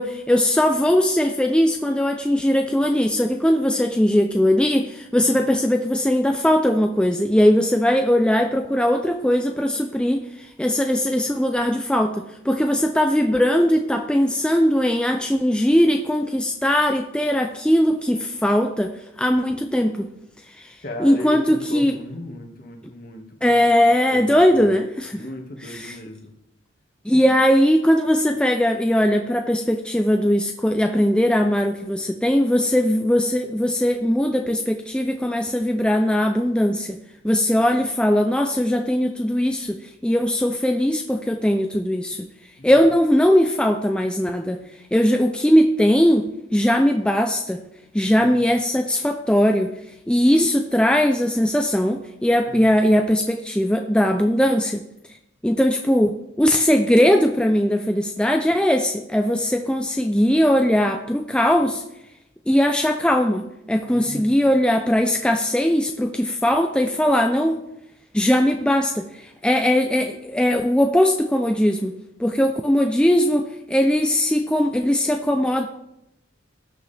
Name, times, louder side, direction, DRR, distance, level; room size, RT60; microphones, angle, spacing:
voice 1, 0.0-20.1 20.5-21.9 23.4-25.2 25.7-25.9 27.0-37.0 37.2-42.3 42.6-44.6 44.9-47.6 47.9-49.7 50.1-54.8 55.4-61.8 62.5-67.6 68.1-71.9 72.2-75.7, equal, 5° left, 4 dB, 0.4 m, -20 dB
voice 2, 20.8-23.7 24.1-24.8 25.1-26.3 42.6-42.7 48.2-48.5 52.5-52.8 63.9-64.6, left 2 dB, 45° left, 2 dB, 1.7 m, -36 dB
18.0 x 6.6 x 3.4 m, 0.86 s
head